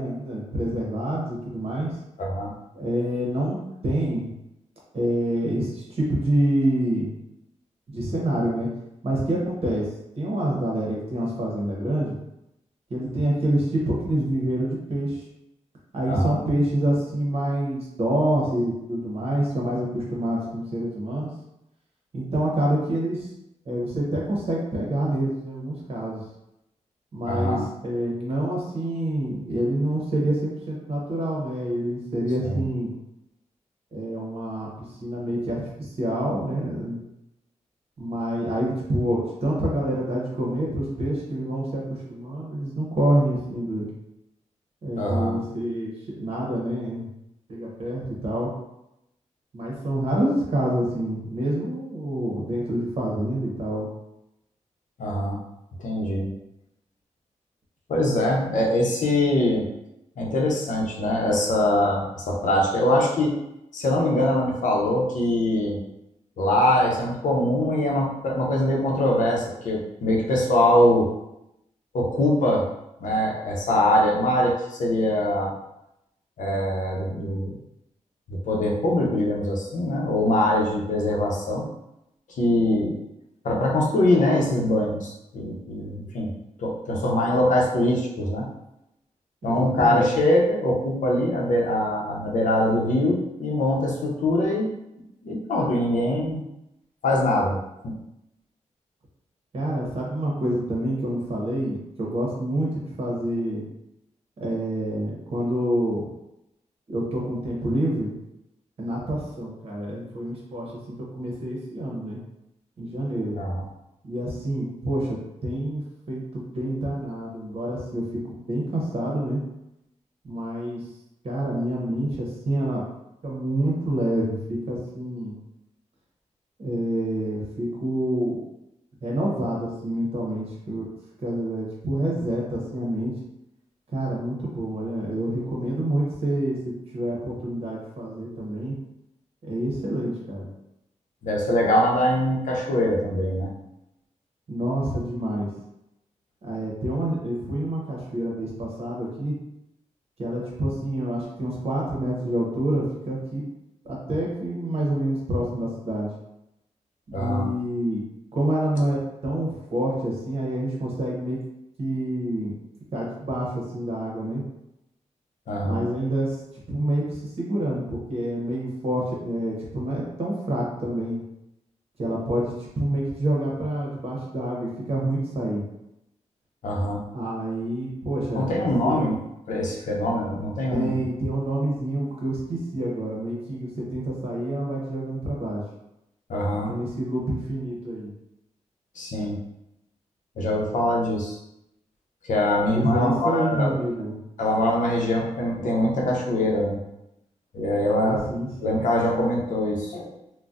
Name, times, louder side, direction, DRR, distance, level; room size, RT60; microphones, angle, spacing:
voice 1, 0.0-2.0 2.7-4.3 4.9-7.1 7.9-8.7 9.0-9.9 10.2-12.2 12.9-15.2 15.9-21.3 22.1-23.3 23.7-26.2 27.1-32.9 33.9-37.0 38.0-43.9 44.8-47.1 47.5-48.5 49.5-53.9 89.5-90.1 99.5-103.6 104.4-106.1 106.9-108.2 108.8-110.7 111.0-112.2 112.8-113.4 114.0-115.2 115.4-119.4 120.2-120.9 121.2-122.8 123.2-125.3 126.6-128.4 129.0-130.9 131.2-133.1 133.9-138.8 139.4-140.5 144.5-145.5 146.4-149.4 150.2-153.4 153.8-156.1 157.1-158.0 158.3-161.4 161.8-162.5 162.9-164.4 165.6-166.4 166.7-171.2 172.0-175.6 177.1-179.0 180.7-185.6 186.7-188.1 192.7-194.2 197.8-198.8, right 1 dB, 50° right, -3 dB, 0.9 m, -27 dB
voice 2, 2.2-2.5 16.1-16.4 27.3-27.6 32.4-32.6 45.0-45.3 55.0-55.4 55.8-56.3 57.9-59.6 60.2-63.4 63.7-65.8 66.4-71.1 71.9-72.6 73.0-75.5 76.4-77.6 78.3-81.7 82.3-83.0 83.4-86.3 86.6-88.5 89.4-94.7 95.2-96.4 97.0-97.6 97.8-97.9 113.4-113.6 141.2-143.5 157.1-157.5 165.5-165.8 176.6-177.0 178.3-179.2 179.5-181.0 186.3-186.7 189.0-189.4 190.4-191.4 192.2-193.7 194.4-196.8 197.5-198.3 198.6-200.1, left 1 dB, 85° left, -1 dB, 0.7 m, -23 dB
4.0 x 2.1 x 2.5 m, 0.86 s
wide cardioid pair, 170°, 13 cm